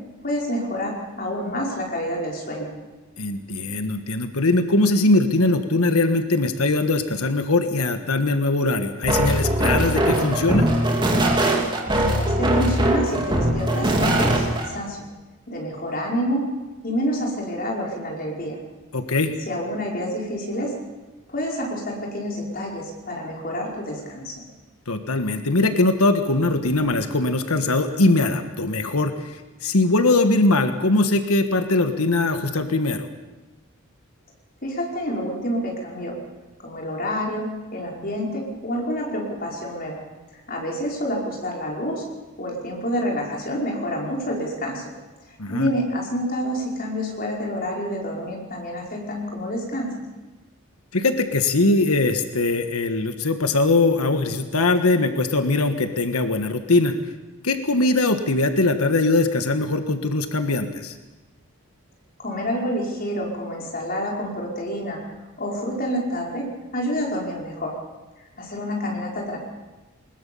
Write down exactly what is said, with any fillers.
puedes mejorar aún más la calidad del sueño. Entiendo, entiendo. Pero dime, ¿cómo sé si mi rutina nocturna realmente me está ayudando a descansar mejor y adaptarme al nuevo horario? ¿Hay señales claras de que funciona? Este funciona si te despiertas con menos cansancio, de mejor ánimo y menos acelerado al final del día. Ok, Si aún hay días difíciles, puedes ajustar pequeños detalles para mejorar tu descanso. totalmente. Mira que he notado que con una rutina amanezco menos cansado y me adapto mejor. Si vuelvo a dormir mal, ¿cómo sé qué parte de la rutina ajustar primero? Fíjate en lo último que cambió, como el horario, el ambiente o alguna preocupación nueva. A veces solo ajustar la luz o el tiempo de relajación mejora mucho el descanso. Ajá. Dime, ¿has notado si cambios fuera del horario de dormir también afectan cómo descansas? Fíjate que sí, este, el episodio pasado hago ejercicio tarde, me cuesta dormir aunque tenga buena rutina. ¿Qué comida o actividad de la tarde ayuda a descansar mejor con turnos cambiantes? Comer algo ligero como ensalada con proteína o fruta en la tarde ayuda a dormir mejor. Hacer una caminata tra-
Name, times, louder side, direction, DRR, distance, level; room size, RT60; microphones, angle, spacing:
voice 1, 0.2-2.7 11.9-15.1 15.5-16.4 16.8-18.6 19.5-20.7 21.3-24.3 34.6-36.2 36.6-40.0 40.3-42.0 42.4-44.9 45.5-49.9 62.2-65.0 65.4-66.5 66.7-67.7 68.4-69.4, equal, 40° left, -2 dB, 5.2 m, -28 dB
voice 2, 3.2-10.7 18.9-19.3 24.9-33.1 45.4-45.7 50.9-57.0 57.4-60.9, left 2 dB, 85° left, 7 dB, 1.5 m, -21 dB
sound 1, 9.0-14.7, right 1 dB, 20° right, 2.7 m, -21 dB
20.5 x 20.5 x 7.1 m, 1.2 s
head